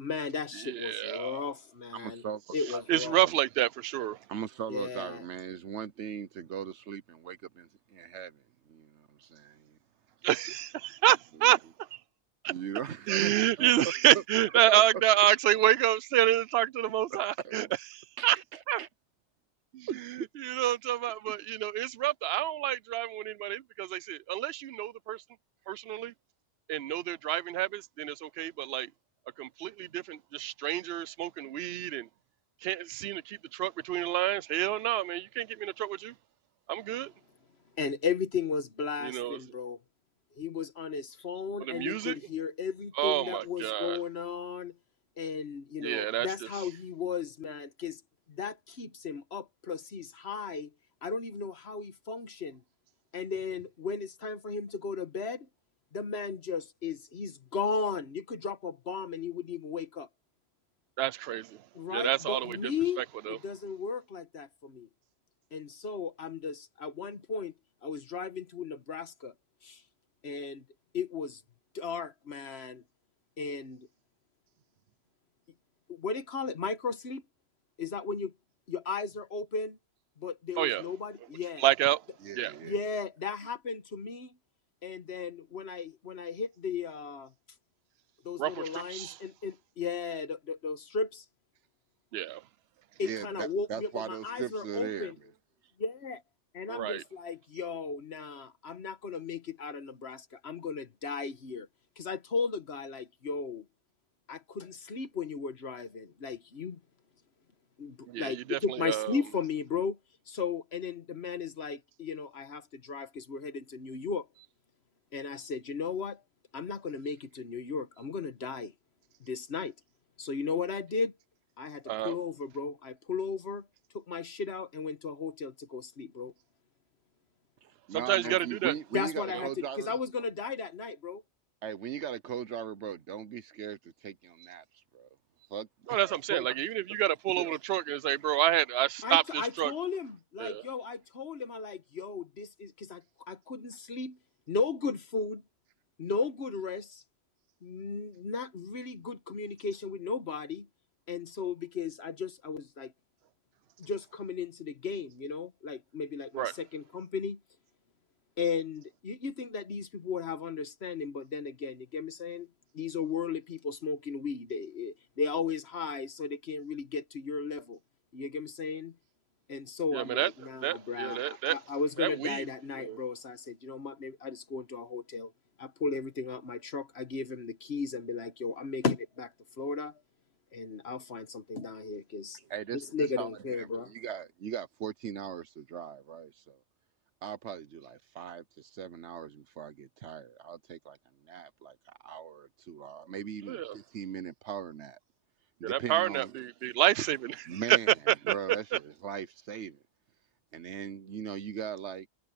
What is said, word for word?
Man, that shit yeah. was rough, man. It was it's rough. rough like that for sure. I'm a solo yeah. dog, man. It's one thing to go to sleep and wake up in, in heaven. You know what I'm saying? You know? that, ox, that ox ain't wake up, standing and talk to the Most High. You know what I'm talking about? But, you know, it's rough. I don't like driving with anybody because, like I said, unless you know the person personally and know their driving habits, then it's okay. But, like, a completely different, just stranger smoking weed and can't seem to keep the truck between the lines, hell no, nah, man. You can't get me in the truck with you. I'm good. And everything was blasting, you know, bro. He was on his phone and music? You could hear everything oh that was God. going on. And, you know, yeah, that's, that's just... how he was, man. Because that keeps him up. Plus, he's high. I don't even know how he functioned. And then when it's time for him to go to bed, the man just is, he's gone. You could drop a bomb and he wouldn't even wake up. That's crazy. Right? Yeah, that's but all the way me, disrespectful, though. It doesn't work like that for me. And so I'm just, at one point, I was driving to Nebraska and it was dark, man. And what do you call it? Micro sleep? Is that when you your eyes are open, but there's oh, yeah. nobody? Yeah. Blackout? Yeah, yeah. Yeah, that happened to me. And then when I when I hit the uh, those Rubber little strips. lines, in, in, yeah, the, the, those strips. Yeah. It yeah, kind of woke me up. My eyes were open. There, yeah, and I'm right. just like, yo, nah, I'm not gonna make it out of Nebraska. I'm gonna die here. Cause I told the guy like, yo, I couldn't sleep when you were driving. Like you, yeah, like you, you took my uh... sleep from me, bro. So and then the man is like, you know, I have to drive because we're heading to New York. And I said, you know what? I'm not going to make it to New York. I'm going to die this night. So you know what I did? I had to uh, pull over, bro. I pulled over, took my shit out, and went to a hotel to go sleep, bro. Sometimes nah, you got to do that. When, when That's what I had to, because I was going to die that night, bro. Hey, when you got a co-driver, bro, don't be scared to take your naps, bro. Fuck. No, that's what I'm saying. Like, even if you got to pull over the truck and say, bro, I had I stopped I, this I truck. I told him, like, yeah. yo, I told him, I like, yo, this is, because I, I couldn't sleep. No good food, no good rest, n- not really good communication with nobody. And so because I just, I was like, just coming into the game, you know, like maybe like my right. second company. And you, you think that these people would have understanding, but then again, you get me saying? These are worldly people smoking weed. They, they always high, so they can't really get to your level. You get me saying? And so yeah, I'm man, like, that, nah, that, bro. Yeah, that, that, I, I was going to die weed. that night, bro. So I said, you know what, maybe I just go into a hotel. I pull everything out my truck. I gave him the keys and be like, yo, I'm making it back to Florida. And I'll find something down here because hey, this, this nigga don't care, bro. You got, you got fourteen hours to drive, right? So I'll probably do like five to seven hours before I get tired. I'll take like a nap, like an hour or two hours, maybe even yeah. a fifteen minute power nap. Yeah, that power nap be, be life-saving. Man, bro, that shit is life-saving. And then, you know, you got like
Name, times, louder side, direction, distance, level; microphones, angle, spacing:
voice 1, 0.0-2.2 2.5-3.1 4.7-5.2 37.8-39.8 40.4-44.8 45.2-48.0 48.3-50.7 51.0-52.6 53.1-55.5 55.9-60.1 61.7-64.9 65.5-67.5 67.8-69.3 69.6-69.8 70.2-70.6 70.9-71.4 71.7-72.8 73.4-73.9 75.9-77.2 77.8-78.3 78.7-79.8 80.2-81.6 82.6-84.3 84.8-87.3 88.2-91.2 93.0-95.1 95.8-96.2 96.5-101.7 102.0-103.6 104.3-106.8 107.8-110.0 110.3-114.3 115.1-116.2 116.5-118.7 119.2-119.7 120.2-121.1 121.6-123.7 123.9-126.3 128.2-128.3 128.9-129.5 129.8-131.2 139.0-144.2 144.5-145.4 146.0-147.0 147.6-150.7 151.1-152.9 153.8-157.4 158.4-162.5 162.7-167.8 168.1-168.9 169.5-175.3 175.6-180.0 180.5-182.4 182.7-183.9, left 5 dB, 70° left, 1.6 m, -35 dB
voice 2, 0.6-1.4 2.9-4.2 10.2-12.0 12.4-12.5 13.1-17.7 17.9-18.4 18.7-18.8 19.7-25.2 25.7-26.1 26.7-28.9 29.4-32.1 32.6-36.1 36.7-37.1 39.0-39.4 41.6-42.1 43.0-44.0 45.8-46.3 61.0-61.6 61.9-62.6 63.0-63.4 80.6-80.8 81.6-82.0 82.4-82.5 88.4-89.2 92.1-92.4 96.7-97.0 108.1-109.1 121.9-122.2 127.9-128.7 129.3-129.4 135.9-139.7 140.4-140.6 156.3-156.5 169.9-170.3 170.6-171.6 172.0-172.5 172.8-173.0 193.5-193.8 195.6-197.3 197.7-197.8 198.1-198.3, right 13 dB, 70° right, 0.8 m, -28 dB
voice 3, 1.9-2.4 2.7-2.8 3.1-3.3 4.3-8.4 8.7-9.8 11.5-11.6 12.5-14.2 14.7-14.8 17.1-17.7 18.2-18.9 19.9-20.3 21.3-21.4 82.2-82.8 93.0-95.1 127.6-129.9 131.6-135.1 135.5-136.6 137.4-137.6 182.3-186.6 187.2-191.0 191.2-195.0 195.6-196.3 197.0-197.1 197.5-197.9 198.3-199.8 200.5-202.1, right 9 dB, 90° right, 1.1 m, -39 dB
omnidirectional pair, 1.1 m